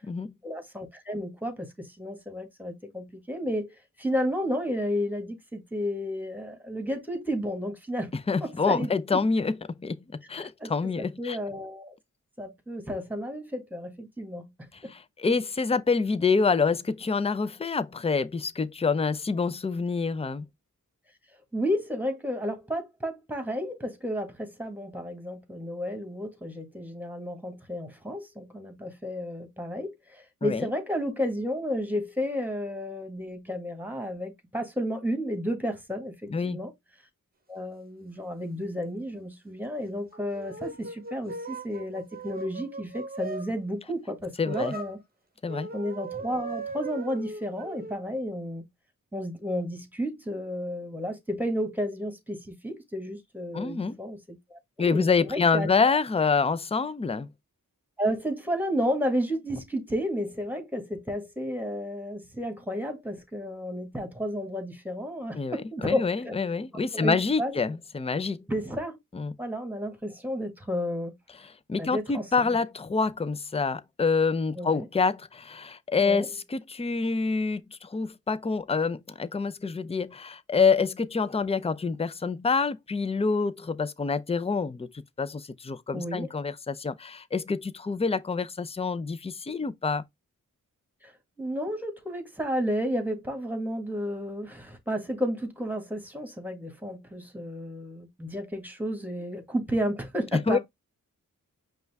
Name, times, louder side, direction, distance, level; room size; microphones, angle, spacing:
voice 1, 0.4-8.1 8.4-9.2 10.4-12.0 12.4-14.9 21.5-36.7 37.5-45.0 45.7-48.6 49.1-56.0 58.0-66.3 66.7-67.6 68.5-69.0 69.4-71.2 71.8-72.6 74.6-74.9 76.0-76.3 85.9-86.3 91.0-91.1 91.4-100.6, equal, 5° right, 1.5 m, -32 dB
voice 2, 8.3-11.4 14.9-20.4 30.4-30.7 36.3-36.6 44.4-44.7 45.4-45.7 53.5-54.0 54.8-57.3 65.3-68.4 69.1-69.3 71.7-90.0 100.3-100.6, left 4 dB, 20° left, 0.5 m, -27 dB
sound 1, 39.9-43.5 44.4-44.9 45.5-47.9, right 3 dB, 25° right, 0.9 m, -38 dB
5.4 x 2.4 x 3.4 m
cardioid pair, 60°, 34 cm